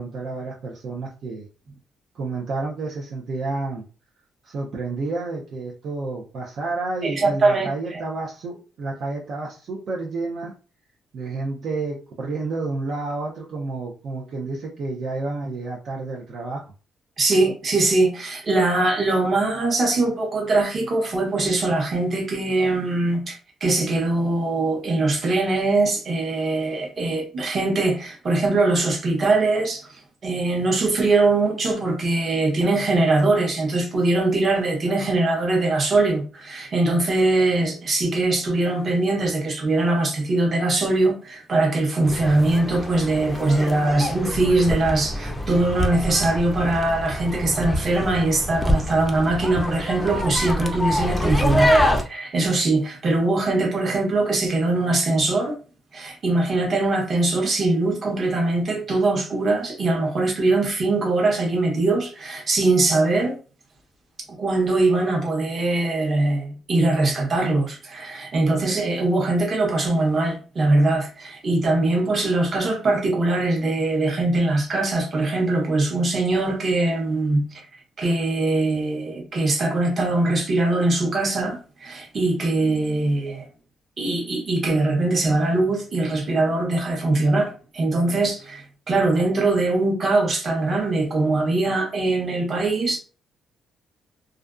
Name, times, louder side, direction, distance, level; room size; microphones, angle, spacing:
voice 1, 0.0-1.5 2.1-3.8 4.4-10.5 11.1-16.6, right 3 dB, 65° right, 0.5 m, -30 dB
voice 2, 7.0-8.0 17.2-55.5 55.9-63.4 64.4-77.6 78.0-83.5 84.0-93.0, right 2 dB, 45° right, 0.9 m, -22 dB
sound 1, 42.0-52.0, equal, 10° left, 0.5 m, -25 dB
2.4 x 2.2 x 2.4 m
cardioid pair, 90°, 0 cm